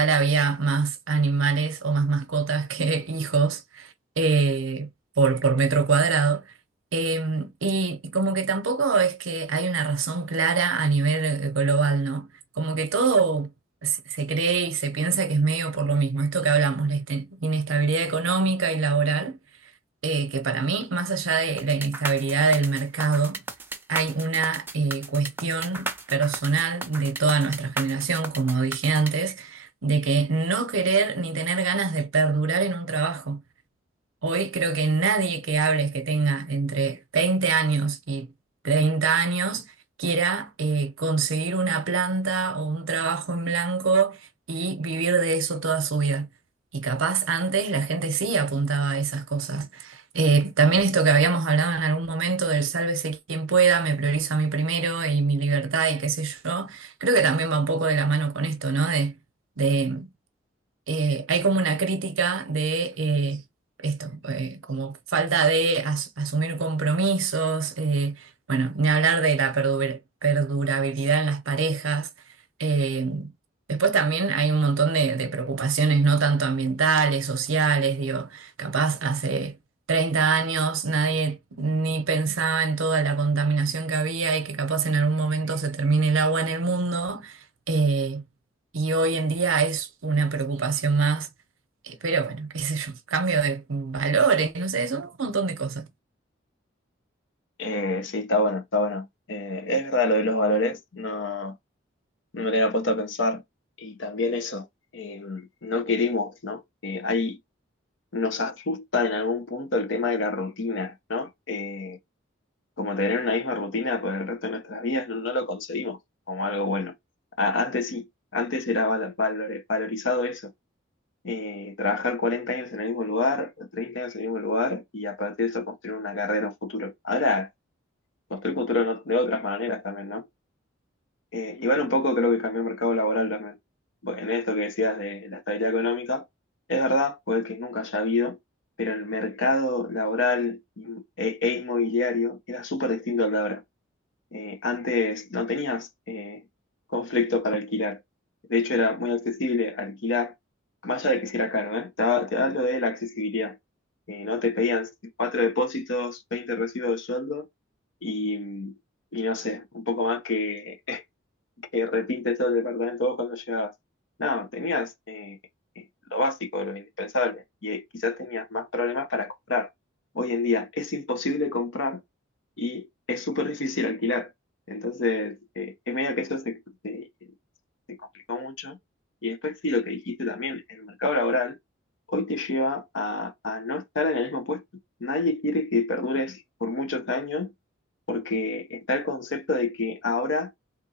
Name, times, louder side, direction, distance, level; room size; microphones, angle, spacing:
voice 1, 0.0-3.9 4.2-4.9 5.2-6.5 6.9-12.3 12.6-13.5 13.8-19.4 20.0-23.4 23.9-33.4 34.2-38.3 38.6-39.7 40.0-44.2 44.5-46.3 46.7-59.1 59.6-60.1 60.9-63.4 63.8-72.1 72.6-73.3 73.7-79.6 79.9-87.4 87.7-88.2 88.7-91.3 91.8-95.9, right 4 dB, 90° right, 0.7 m, -24 dB
sound 1, 21.6-29.1, right 3 dB, 10° right, 0.3 m, -34 dB
voice 2, 97.6-101.5 102.3-103.4 103.8-104.7 104.9-107.4 108.1-112.0 112.8-116.0 116.3-116.9 117.4-118.0 118.3-120.5 121.2-127.5 128.3-130.3 131.3-133.6 134.0-136.2 136.7-138.4 138.8-143.6 144.3-146.4 146.9-148.0 148.5-150.3 150.8-153.6 154.1-154.9 155.2-157.4 158.0-158.7 159.1-161.0 161.7-163.7 164.2-165.4 165.8-165.9 166.1-169.7 170.1-172.0 172.6-174.3 174.7-176.6 176.8-177.1 178.3-178.8 179.2-181.6 182.1-184.6 185.0-187.5 188.1-190.5, left 2 dB, 70° left, 0.8 m, -27 dB
3.6 x 2.6 x 2.8 m
head